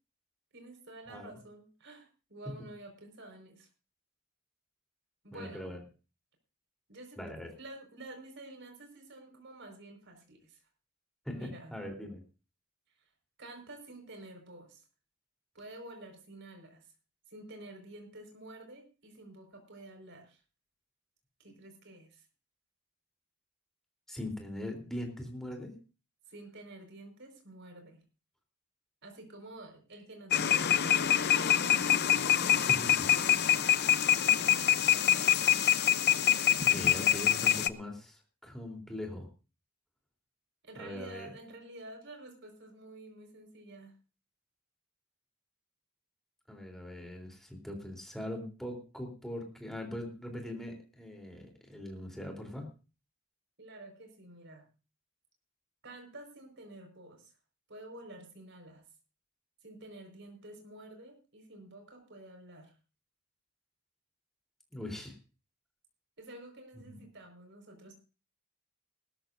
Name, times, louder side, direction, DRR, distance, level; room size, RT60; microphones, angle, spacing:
voice 1, 0.5-3.7 5.2-5.8 6.9-10.6 11.3-11.7 13.4-14.8 15.5-16.8 17.3-20.4 21.4-22.2 26.3-28.0 29.0-32.0 33.1-35.0 40.6-43.9 53.6-54.6 55.8-57.3 57.7-58.8 59.6-62.7 66.2-68.0, right 1 dB, 55° right, 5 dB, 5.1 m, -50 dB
voice 2, 5.3-5.8 7.2-7.5 11.3-12.2 24.1-25.7 32.7-33.1 36.6-39.3 40.8-41.3 46.5-52.7 64.7-65.2 66.8-67.0, left 1 dB, ahead, 2 dB, 3.5 m, -41 dB
Mariehamn crossingsounds, 30.3-37.7, left 11 dB, 50° left, 0.7 m, -25 dB
20.0 x 13.5 x 2.7 m, 0.34 s
head